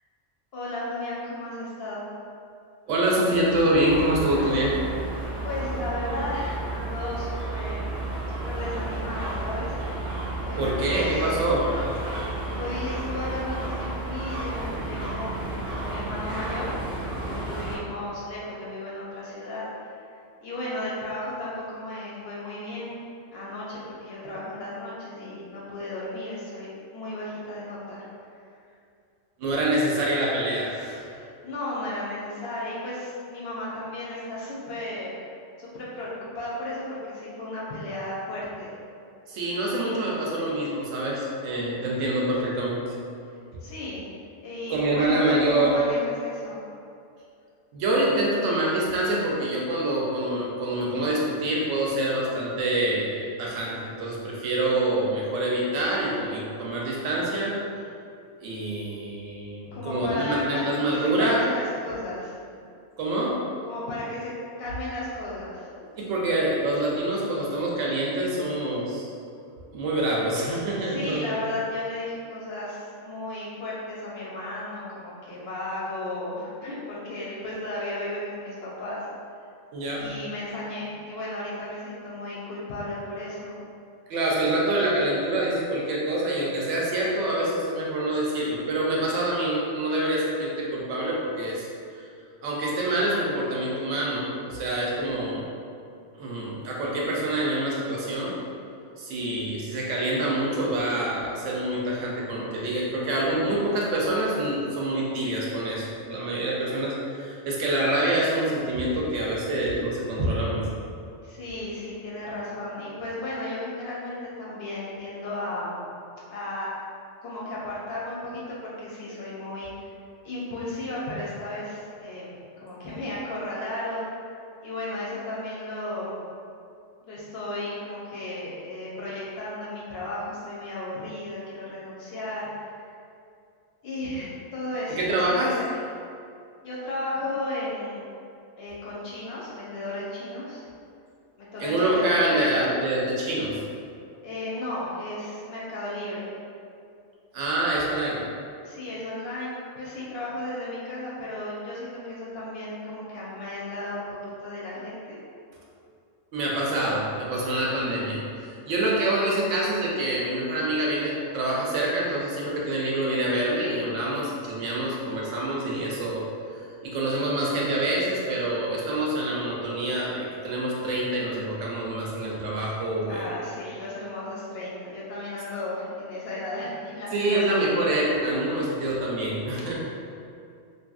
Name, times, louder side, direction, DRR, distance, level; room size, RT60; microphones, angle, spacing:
voice 1, 0.5-2.0 5.4-7.8 8.3-9.8 10.4-11.5 12.5-16.7 17.1-19.9 20.4-22.9 23.3-28.0 31.0-35.2 35.6-38.8 43.6-44.0 44.4-46.7 59.7-62.3 63.7-64.3 64.6-65.7 70.8-79.1 80.0-83.6 111.2-115.8 116.3-116.7 117.2-119.9 120.2-124.1 124.6-126.2 127.1-132.7 133.8-135.7 136.6-138.0 138.6-140.7 141.5-142.6 144.2-146.4 148.6-155.2 173.1-177.4, left 1 dB, 65° left, -6 dB, 0.7 m, -34 dB
voice 2, 2.9-4.7 10.6-11.9 29.4-31.0 39.3-42.9 44.7-45.8 47.7-57.6 58.4-61.4 63.0-63.4 66.0-69.1 69.7-71.3 79.7-80.1 84.1-91.7 92.4-95.4 96.2-98.3 99.0-110.7 134.9-135.5 141.6-143.6 147.3-148.2 156.3-166.2 166.8-173.4 177.1-179.8, right 1 dB, 80° right, -3 dB, 0.9 m, -26 dB
sound 1, 3.8-17.8, right 2 dB, 10° right, 0.3 m, -32 dB
2.8 x 2.5 x 2.3 m, 2.4 s
omnidirectional pair, 1.3 m